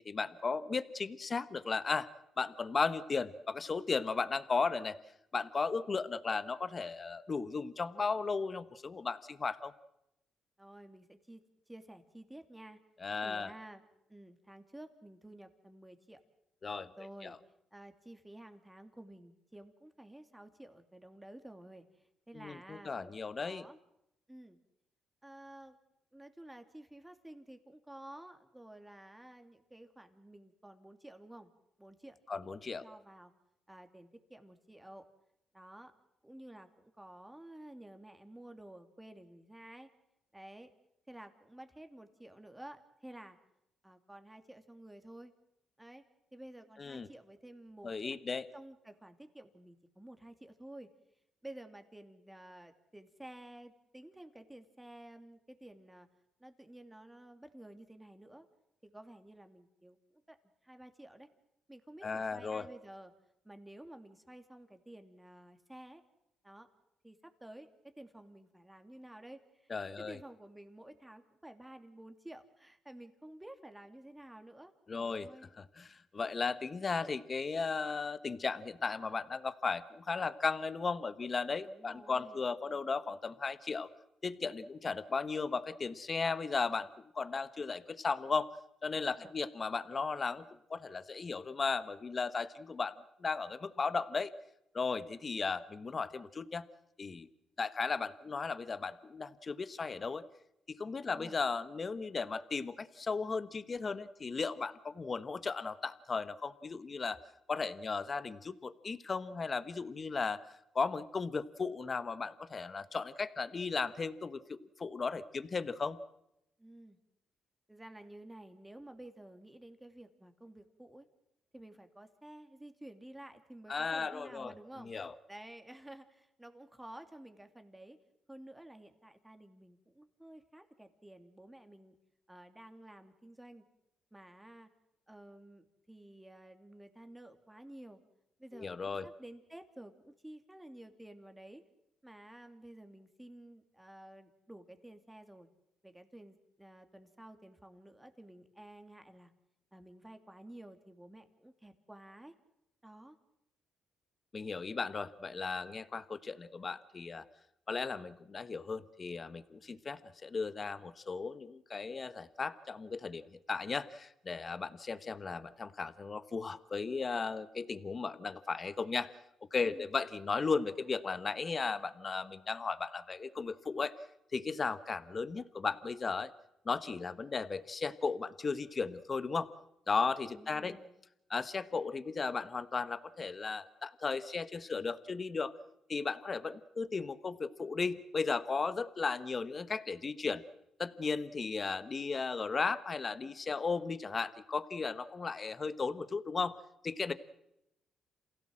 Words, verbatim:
thì bạn có biết chính xác được là, à, bạn còn bao nhiêu tiền và cái số tiền mà bạn đang có này này, bạn có ước lượng được là nó có thể, ờ, đủ dùng trong bao lâu trong cuộc sống của bạn sinh hoạt không? Rồi, mình sẽ chia chia sẻ chi tiết nha. Thì À, á, ừm, tháng trước mình thu nhập tầm mười triệu rồi, mười rồi, triệu. à, chi phí hàng tháng của mình chiếm cũng phải hết sáu triệu ở cái đống đấy rồi. Thế là Ừm, cũng á, cả nhiều đấy. có ừm, ờ, nói chung là chi phí phát sinh thì cũng có, rồi là á những cái khoản mình còn bốn triệu đúng không? Bốn triệu thì Còn mình bốn sẽ triệu. cho vào, à, tiền tiết kiệm một triệu. Đó, cũng như là cũng có nhờ mẹ mua đồ ở quê để gửi xa ấy. Đấy, thế là cũng mất hết một triệu nữa, thế là, ờ, còn hai triệu cho người thôi. Đấy, thì bây giờ còn hai Ừm, triệu với thêm một hơi triệu ít đấy. trong tài khoản tiết kiệm của mình chỉ có một hai triệu thôi. Bây giờ mà tiền, ờ, tiền xe tính thêm cái tiền xe, ưm, cái tiền, ờ, nó tự nhiên nó nó bất ngờ như thế này nữa, thì có vẻ như là mình thiếu cũng tận hai ba triệu đấy. Mình không biết phải À, xoay rồi. ai bây giờ, mà nếu mà mình xoay xong cái tiền, ờ, xe ấy, đó, thì sắp tới cái tiền phòng mình phải làm như nào đây? Trời Cái tiền ơi! phòng của mình mỗi tháng cũng phải ba đến bốn triệu, và mình không biết phải làm như thế nào nữa. Rồi, Ôi! vậy là tính ra thì cái, a, tình trạng hiện tại mà bạn đang gặp phải cũng khá là căng đấy, đúng không? Bởi vì là đấy, Đúng bạn còn rồi. thừa có đâu đó khoảng tầm hai triệu tiết kiệm thì cũng chả được bao nhiêu, và cái tiền xe bây giờ bạn cũng còn đang chưa giải quyết xong, đúng không? Cho nên là cái Ừm. việc mà bạn lo lắng cũng có thể là dễ hiểu thôi mà, bởi vì là tài chính của bạn nó cũng đang ở cái mức báo động đấy. Rồi, thế thì, à, mình muốn hỏi thêm một chút nhá, thì đại khái là bạn cũng nói là bây giờ bạn cũng đang chưa biết xoay ở đâu ấy, thì không biết là bây Ừm. giờ nếu như để mà tìm một cách sâu hơn, chi tiết hơn ấy, thì liệu bạn có nguồn hỗ trợ nào tạm thời nào không? Ví dụ như là có thể nhờ gia đình giúp một ít không? Hay là ví dụ như là có một cái công việc phụ nào mà bạn có thể là chọn cái cách là đi làm thêm công việc phụ phụ đó để kiếm thêm được không? Ừm. Thực ra là như thế này, nếu mà bây giờ nghĩ đến cái việc mà công việc phụ ấy, thì mình phải có xe di chuyển đi lại thì mới có thể À, đi rồi, làm mà, rồi, đúng mình không? hiểu. Đấy, nó cũng khó cho mình cái phần đấy. Hơn nữa là hiện tại gia đình mình cũng hơi khá là kẹt tiền, bố mẹ mình, ờ, đang làm kinh doanh mà á, ờm, thì, ờ, người ta nợ quá nhiều. Bây Mình giờ hiểu cũng rồi. sắp đến Tết rồi, cũng chi khá là nhiều tiền vào đấy. Mà á bây giờ mình xin, ờ, đủ cái tiền xe rồi, về cái tuyền ờ, tuần sau tiền phòng nữa thì mình e ngại là, à, mình vay quá nhiều thì bố mẹ cũng kẹt quá ấy. Đó. Mình hiểu ý bạn rồi. Vậy là nghe qua câu chuyện này của bạn thì, à, có lẽ là mình cũng đã hiểu hơn, thì, à, mình cũng xin phép là sẽ đưa ra một số những cái, a, giải pháp trong cái thời điểm hiện tại nhá, để, à, bạn xem xem là bạn tham khảo xem nó phù hợp với, a, cái tình huống mà bạn đang gặp phải hay không nha. Ô kê, Ừm. vậy thì nói luôn về cái việc là nãy, a, bạn à, mình đang hỏi bạn là về cái công việc phụ ấy, thì cái rào cản lớn nhất của bạn bây giờ ấy, nó chỉ là vấn đề về cái xe cộ bạn chưa di chuyển được thôi, đúng không? Đó, thì thực ra đấy, Ừm. à, xe cộ thì bây giờ bạn hoàn toàn là có thể là tạm thời xe chưa sửa được, chưa đi được, thì bạn có thể vẫn cứ tìm một công việc phụ đi. Bây giờ có rất là nhiều những cái cách để di chuyển, tất nhiên thì, à, đi, a, Grab hay là đi xe ôm đi chẳng hạn, thì có khi là nó cũng lại hơi tốn một chút, đúng không? Thì cái đấy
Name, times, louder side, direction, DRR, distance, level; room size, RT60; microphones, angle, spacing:
voice 1, 0.0-2.1 2.4-5.0 5.3-9.7 13.0-13.5 16.6-16.9 17.2-17.4 22.3-23.7 32.3-32.8 46.8-47.1 47.8-48.5 62.0-62.7 69.7-70.2 74.9-75.3 75.6-83.9 84.2-86.9 87.1-88.5 88.8-90.4 90.7-94.3 94.7-96.7 97.0-97.3 97.6-100.2 100.7-107.2 107.5-110.4 110.7-116.0 123.7-124.5 124.8-125.1 138.5-139.1 154.3-157.2 157.7-169.1 169.5-173.9 174.3-176.3 176.6-179.5 179.9-180.8 181.3-185.5 185.9-190.4 190.8-196.6 196.8-197.1, left 4 dB, 35° left, 13 dB, 1.2 m, -35 dB
voice 2, 10.6-12.8 13.2-13.8 14.1-16.2 17.0-17.4 17.7-23.8 24.3-24.6 25.2-25.8 26.1-31.5 31.8-32.5 32.8-33.3 33.7-35.0 35.5-35.9 36.2-39.9 40.3-40.7 41.1-43.4 43.8-45.3 45.8-46.0 46.3-48.2 48.5-50.9 51.4-56.1 56.4-58.5 58.8-60.4 60.6-61.3 61.7-63.1 63.4-66.0 66.4-66.7 67.0-67.7 68.0-69.7 70.0-75.5 81.6-82.4 89.2-89.3 101.0-101.4 116.6-117.0 117.7-121.1 121.5-124.9 125.3-128.0 128.3-132.0 132.3-133.6 134.1-134.7 135.1-138.0 138.4-141.6 142.0-145.5 145.8-149.3 149.7-152.3 152.8-153.2 169.6-169.9 170.4-170.8 180.3-180.9, right 1 dB, 10° right, 7 dB, 2.7 m, -52 dB
28.0 x 16.5 x 7.7 m, 0.83 s
cardioid pair, 90°, 0 cm